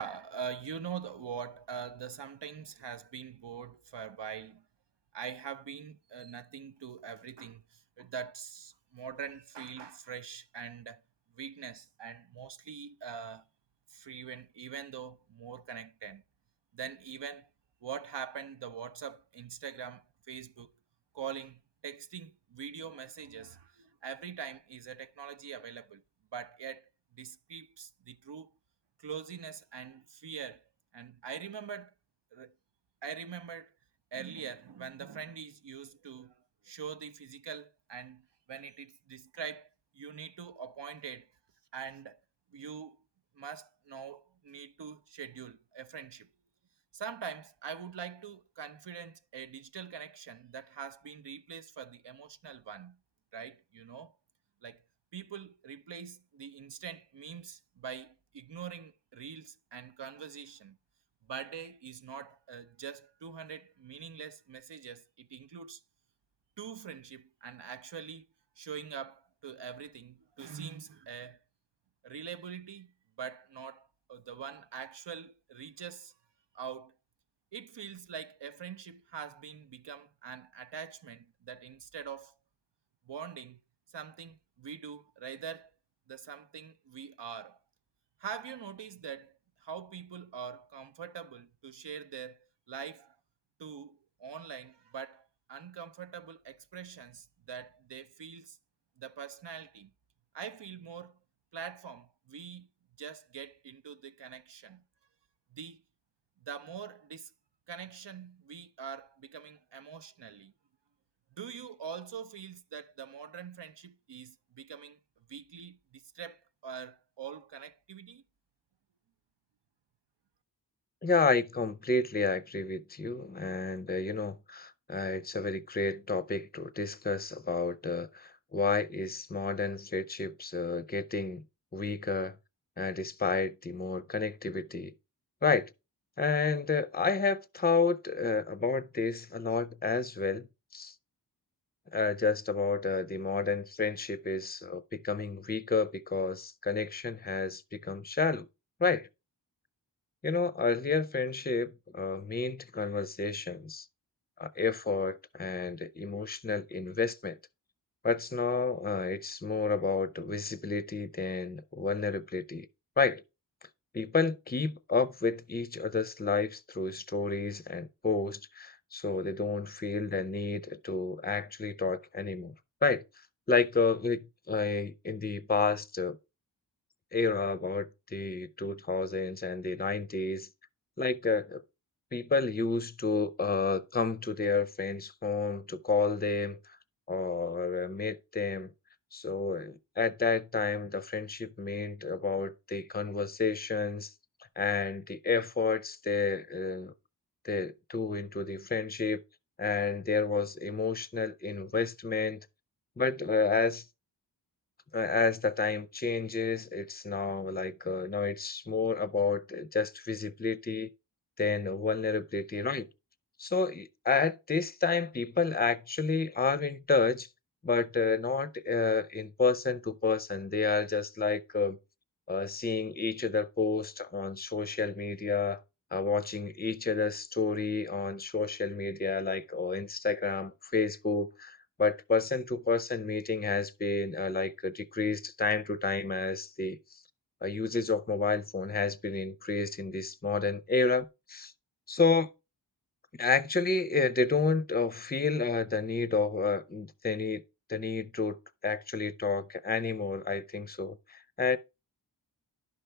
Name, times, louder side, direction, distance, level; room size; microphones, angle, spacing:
voice 1, 0.0-4.6 5.1-11.0 11.3-13.4 13.9-16.2 16.7-17.5 17.8-20.7 21.1-26.0 26.3-28.5 29.0-30.6 30.9-31.9 32.3-32.5 33.0-33.7 34.1-36.3 36.6-39.7 39.9-41.3 41.7-42.2 42.5-43.0 43.3-46.3 46.9-53.0 53.3-54.1 54.6-54.8 55.1-60.8 61.3-65.8 66.6-68.3 68.6-71.4 72.0-72.9 73.2-76.1 76.5-76.9 77.5-82.3 83.1-83.6 83.9-85.7 86.1-87.6 88.2-93.2 93.6-98.6 99.0-99.9 100.3-101.2 101.5-102.7 103.0-104.8 105.5-105.8 106.4-107.3 107.7-110.5 111.4-115.0 115.3-118.2, right 7 dB, 70° right, 0.6 m, -43 dB
voice 2, 121.0-131.4 131.7-132.3 132.8-134.9 135.4-135.7 136.2-140.5 140.7-140.9 141.9-148.5 148.8-149.1 150.2-153.8 154.4-157.4 158.0-162.7 163.0-163.2 163.9-172.5 172.8-173.0 173.5-174.2 174.5-176.2 177.1-180.5 181.0-181.6 182.1-186.6 187.1-188.7 189.1-194.1 194.6-196.9 197.4-199.2 199.6-202.4 203.0-203.8 204.9-210.9 211.4-212.9 213.4-217.3 217.6-221.8 222.3-225.6 225.9-236.8 237.4-241.5 241.9-242.3 243.2-247.4 247.7-251.6, left 4 dB, 20° left, 0.5 m, -30 dB
11.0 x 5.7 x 3.3 m
wide cardioid pair, 45°, 43 cm